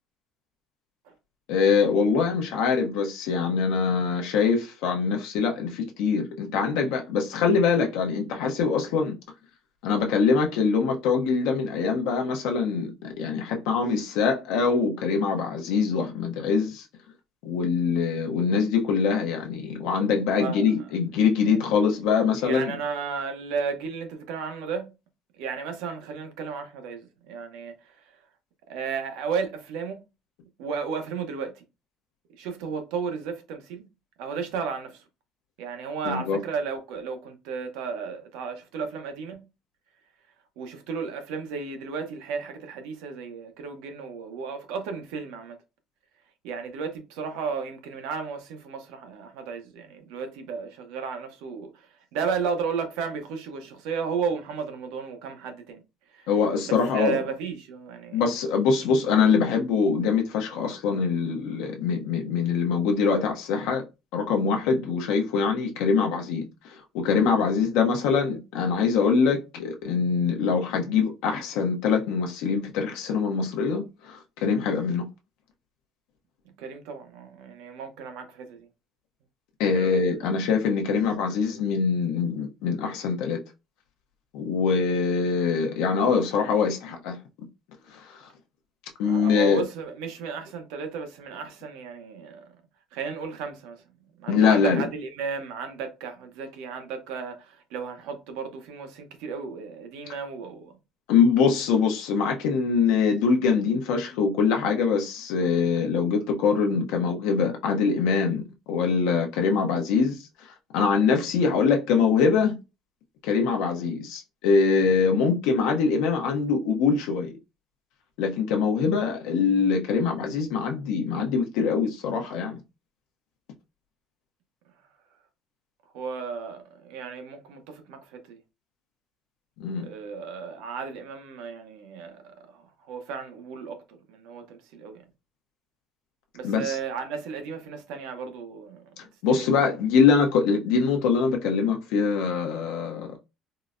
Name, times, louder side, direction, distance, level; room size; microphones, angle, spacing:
voice 1, 1.5-9.2 9.8-16.8 17.4-22.7 36.0-36.4 56.3-57.2 58.1-63.8 64.1-75.1 79.6-83.4 84.3-87.2 87.9-88.3 89.0-89.6 94.3-94.9 101.1-110.2 110.7-112.6 113.2-117.3 118.2-122.6 129.6-129.9 136.4-136.8 139.0-143.2, left 5 dB, 85° left, 0.6 m, -23 dB
voice 2, 20.3-20.7 22.4-24.9 25.4-27.7 28.7-30.0 30.6-31.6 32.4-33.9 34.2-35.0 35.6-39.4 40.6-45.6 46.4-55.8 56.1-56.3 56.6-58.2 76.6-78.7 79.7-80.3 89.1-92.6 92.9-93.8 94.2-100.7 125.9-128.4 129.8-135.0 136.3-138.8 139.4-139.5, right 5 dB, 90° right, 0.7 m, -34 dB
3.7 x 2.1 x 2.5 m
cardioid pair, 110°, 0 cm